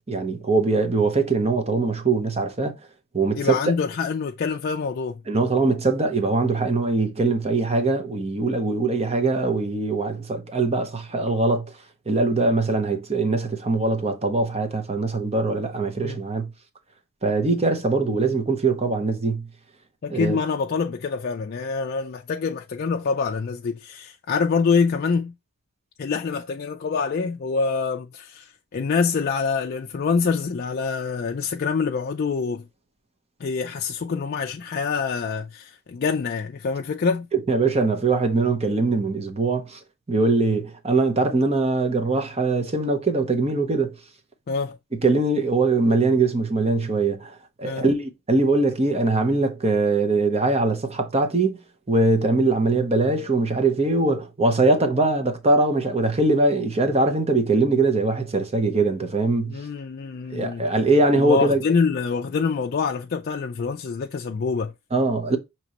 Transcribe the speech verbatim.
يعني هو بي- هو فاكر ان هو طالما مشهور والناس عارفاه يبقى ومتصدق، عنده الحق انه يتكلم في اي موضوع. ان هو طالما متصدق يبقى هو عنده الحق ان هو يتكلم في اي حاجه ويقول ويقول اي حاجه وي- وهت- قال بقى صح قال غلط، اللي قاله ده مثلا هيت... الناس هتفهمه غلط وهتطبقه في حياتها فالناس هتتضرر ولا لا ما يفرقش معاه. فدي كارثه برضه ولازم يكون في رقابه على الناس دي. اكيد، آه، ما انا بطالب بكده فعلا، يعني محتاج محتاجين رقابه على الناس دي. عارف برضو ايه كمان اللي احنا محتاجين رقابه عليه؟ هو الناس اللي على الانفلونسرز اللي على انستجرام، اللي بيقعدوا يحسسوك ان هم عايشين حياه جنه، يعني فاهم الفكره؟ يا باشا انا في واحد منهم كلمني من اسبوع بيقول لي انا انت عارف ان انا جراح آه، سمنه وكده وتجميل وكده. اه. كلمني هو مليان جسمه مش مليان شويه. اه. قال لي قال لي بقول لك ايه انا هعمل لك آه، دعايه على الصفحه بتاعتي وتعمل لي العمليه ببلاش ومش عارف ايه و- وصياتك بقى دكتوره ومش ع- وداخل لي بقى مش عارف عارف انت بيكلمني كده زي واحد سرساجي كده انت فاهم. يعني امم قال ايه يعني هم هو كده. واخدين ال... واخدين الموضوع على فكره بتاع الانفلونسرز ده كسبوبه. اه لا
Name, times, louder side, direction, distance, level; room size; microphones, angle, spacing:
voice 1, 0.1-2.7 3.1-3.6 5.3-11.7 12.1-16.5 17.2-19.5 20.1-20.4 37.3-44.0 44.9-51.6 51.9-59.6 60.3-61.6 64.9-65.4, right 3 dB, 30° right, 0.8 m, -22 dB
voice 2, 3.4-5.2 16.0-16.2 20.0-25.3 26.0-32.7 33.4-37.3 44.5-44.8 47.6-47.8 59.5-60.7 61.2-64.7, left 5 dB, 45° left, 0.4 m, -25 dB
6.2 x 2.9 x 2.9 m
head